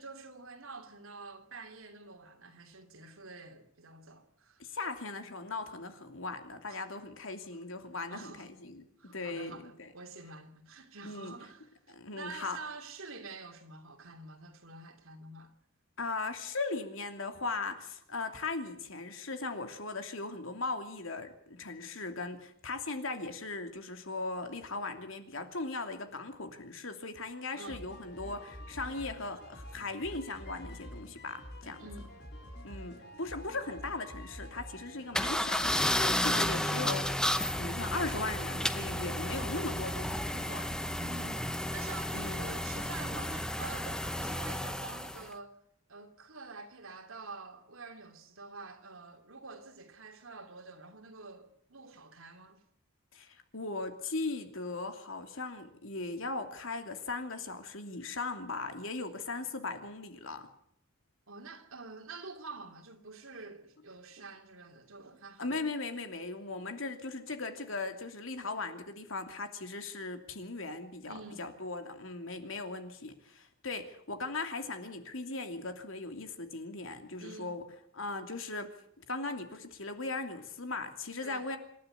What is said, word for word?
就是会闹腾到半夜那么晚呢，还是结束的也比较早？夏天的时候闹腾的很晚的，大家都很开心，就很玩的很开心。哦、对好的好的对，我喜欢。然后，嗯，那好。像市里边有什么好看的吗？它除了海滩的话，啊、呃市里面的话，呃，它以前是像我说的，是有很多贸易的城市，跟它现在也是，就是说立陶宛这边比较重要的一个港口城市，所以它应该是有很多商业和海运相关的一些东西吧，这样子。嗯嗯，不是不是很大的城市，它其实是一个蛮小的城市，可能像二十万人，所以也没有那么多呃，克莱佩达到威尔纽斯的话，呃，如果自己开车要多久？然后那个路好开吗？我记得好像也要开个三个小时以上吧，也有个三四百公里了。哦，那呃，那路况好吗？就不是有山之类的，就还啊，好。没没没没没，我们这就是这个这个就是立陶宛这个地方，它其实是平原比较比较嗯多的，嗯，没没有问题。对，我刚刚还想给你推荐一个特别有意思的景点，就是嗯，说，嗯、就是刚刚你不是提了威尔纽斯嘛？其实，在威对。尔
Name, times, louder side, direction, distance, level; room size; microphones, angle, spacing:
voice 1, 0.0-4.6 6.7-6.8 8.1-8.5 9.0-11.7 12.1-15.5 27.5-27.9 31.8-32.2 41.0-45.6 45.9-52.6 61.3-65.5 71.1-71.5 77.2-77.5 81.2-81.5, right 3 dB, 85° right, 3.0 m, -47 dB
voice 2, 4.6-9.9 11.0-11.3 11.9-12.6 16.0-31.9 32.6-40.7 42.1-42.5 53.1-60.5 65.4-77.6 77.9-78.8 79.1-81.6, left 3 dB, 75° left, 2.9 m, -38 dB
sound 1, 27.7-40.7, equal, 50° left, 5.5 m, -47 dB
sound 2, 35.1-45.3, left 1 dB, 5° left, 0.8 m, -32 dB
26.5 x 12.0 x 9.7 m
head